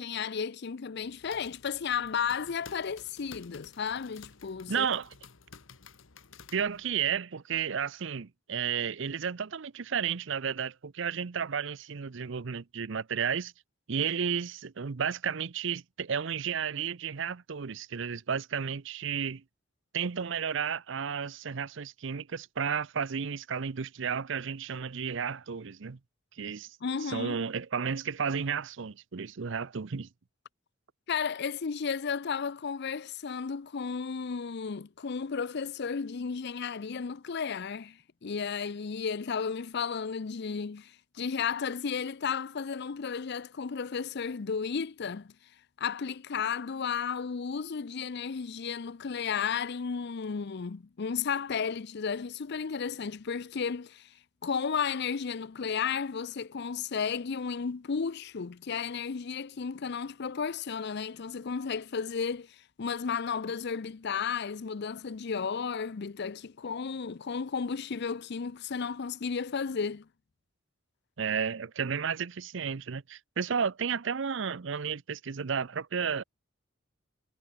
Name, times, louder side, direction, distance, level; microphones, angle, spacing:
voice 1, 0.0-4.9 26.8-27.4 31.1-45.3 45.8-54.1 54.4-70.1, left 6 dB, 60° left, 0.5 m, -33 dB
sound 1, 0.9-7.2, left 5 dB, 80° left, 1.4 m, -53 dB
voice 2, 4.7-5.1 6.5-13.5 13.9-19.4 19.9-26.0 26.4-30.1 71.2-76.2, right 7 dB, 65° right, 0.6 m, -32 dB
head